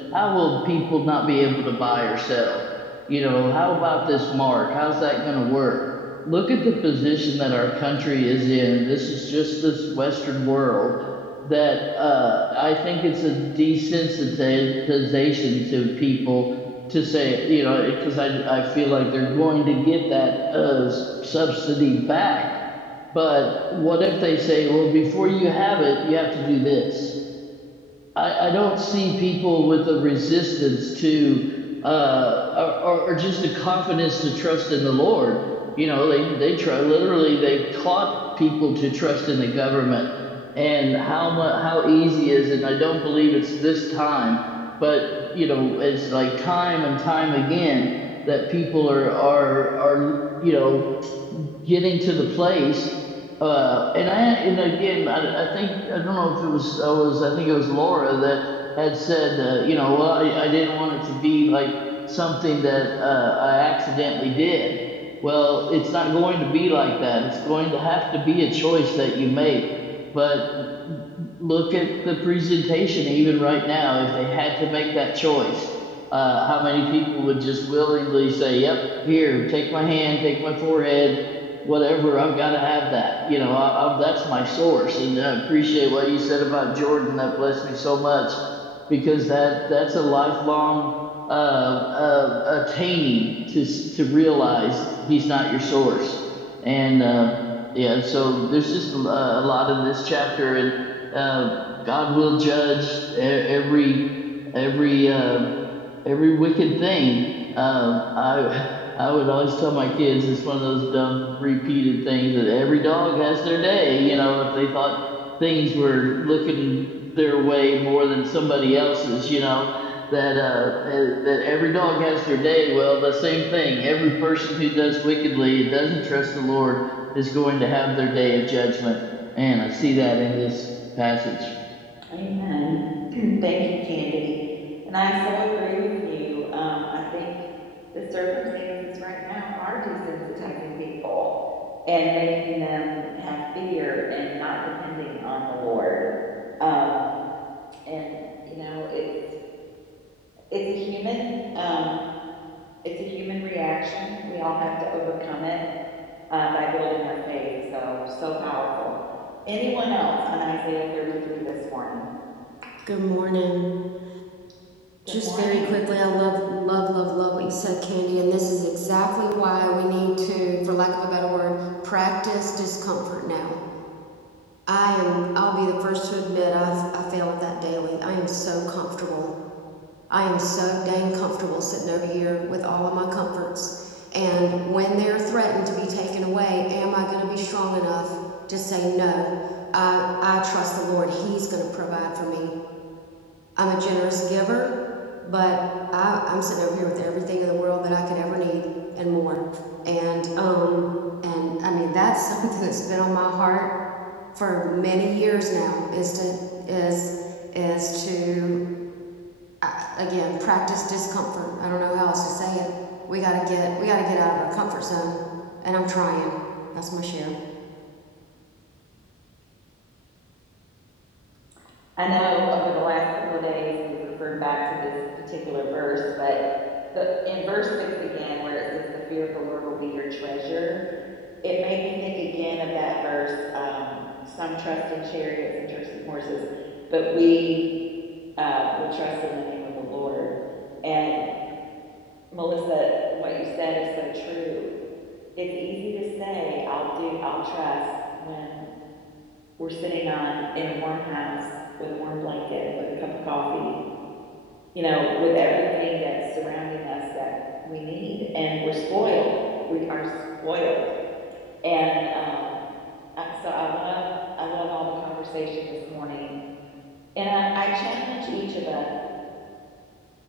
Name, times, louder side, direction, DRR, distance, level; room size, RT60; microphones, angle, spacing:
voice 1, 0.1-2.6 3.1-5.8 6.3-11.1 11.4-16.5 16.9-22.5 23.1-27.1 28.2-35.4 35.8-40.1 40.5-44.4 44.8-47.9 48.3-50.1 50.4-52.9 53.4-61.7 62.1-64.8 65.2-69.6 70.1-75.7 76.1-78.8 79.1-81.2 81.6-88.4 88.9-90.9 91.3-96.2 96.6-97.4 97.7-100.7 101.1-101.5 101.8-104.0 104.5-105.5 106.0-107.2 107.6-115.0 115.4-129.0 129.3-130.7 131.0-131.5, equal, ahead, -3 dB, 0.3 m, -20 dB
voice 2, 132.0-132.8 133.1-134.6 134.9-137.3 137.9-141.3 141.9-146.0 146.6-147.1 147.9-148.2 148.5-149.1 150.5-152.1 152.8-155.6 156.3-158.9 159.5-162.1 165.1-165.8 222.0-226.4 226.9-230.8 231.4-234.0 234.3-236.6 236.9-237.7 238.4-240.3 240.8-241.2 242.3-244.7 245.4-247.8 248.2-248.6 249.6-251.4 251.8-253.7 254.7-257.3 257.6-259.4 259.7-260.1 260.4-260.8 261.6-262.6 263.2-266.3 267.2-268.8, equal, 20° right, -3 dB, 1.3 m, -26 dB
voice 3, 162.9-163.7 165.1-173.6 174.7-179.3 180.1-183.7 184.1-188.2 188.5-189.3 189.7-192.5 193.6-194.8 195.2-195.6 195.9-198.7 199.0-199.4 199.8-200.9 201.2-203.7 204.4-206.4 206.7-207.1 207.5-208.6 209.6-212.7 213.1-215.2 215.6-216.3 216.7-217.4, right 2 dB, 60° right, 3 dB, 0.5 m, -23 dB
8.7 x 5.4 x 4.7 m, 2.5 s
head